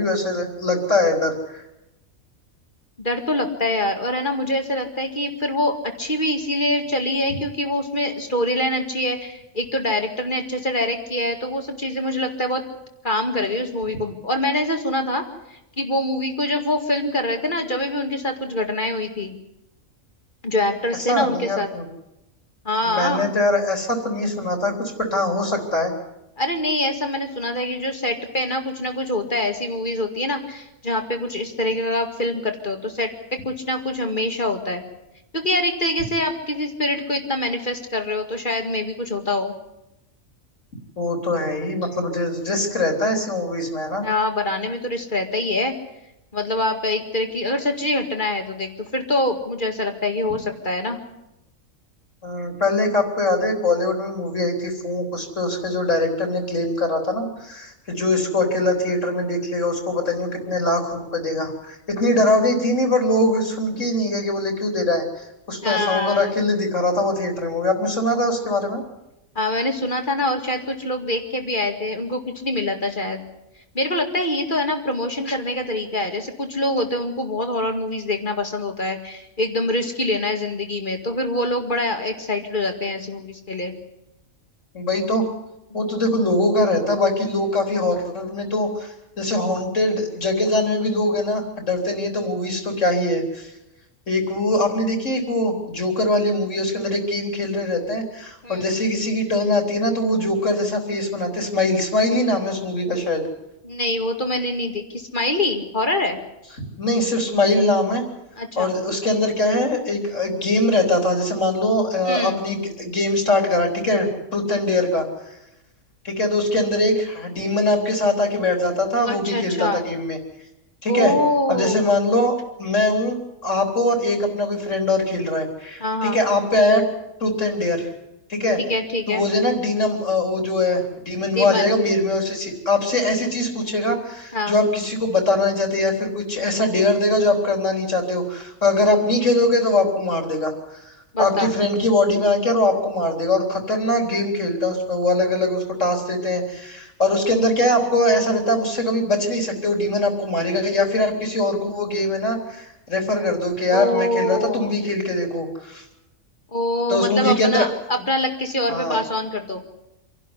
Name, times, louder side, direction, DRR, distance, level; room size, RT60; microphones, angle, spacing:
voice 1, 0.0-1.6 21.1-21.9 22.8-25.9 41.0-44.0 52.2-68.8 84.7-85.3 85.7-93.5 94.1-103.3 106.8-108.0 108.6-115.1 116.0-120.2 120.8-121.1 121.5-126.9 127.2-127.9 128.3-128.6 129.1-155.8 156.9-157.7 158.7-159.0, left 1 dB, 65° left, 3 dB, 4.2 m, -22 dB
voice 2, 3.0-12.6 13.0-15.3 15.5-19.3 20.4-21.7 22.7-23.3 26.4-33.1 33.4-34.8 35.3-39.5 44.0-45.7 46.3-51.0 65.6-66.3 69.4-73.2 73.7-83.7 85.7-85.8 98.4-98.6 103.6-106.2 108.4-108.7 112.0-112.4 119.0-119.8 120.9-121.8 125.8-126.2 128.6-129.3 131.3-131.7 134.3-134.6 141.1-141.5 153.7-154.8 156.5-159.6, left 1 dB, 35° left, 5 dB, 2.2 m, -24 dB
26.5 x 12.0 x 9.8 m, 0.89 s
omnidirectional pair, 1.4 m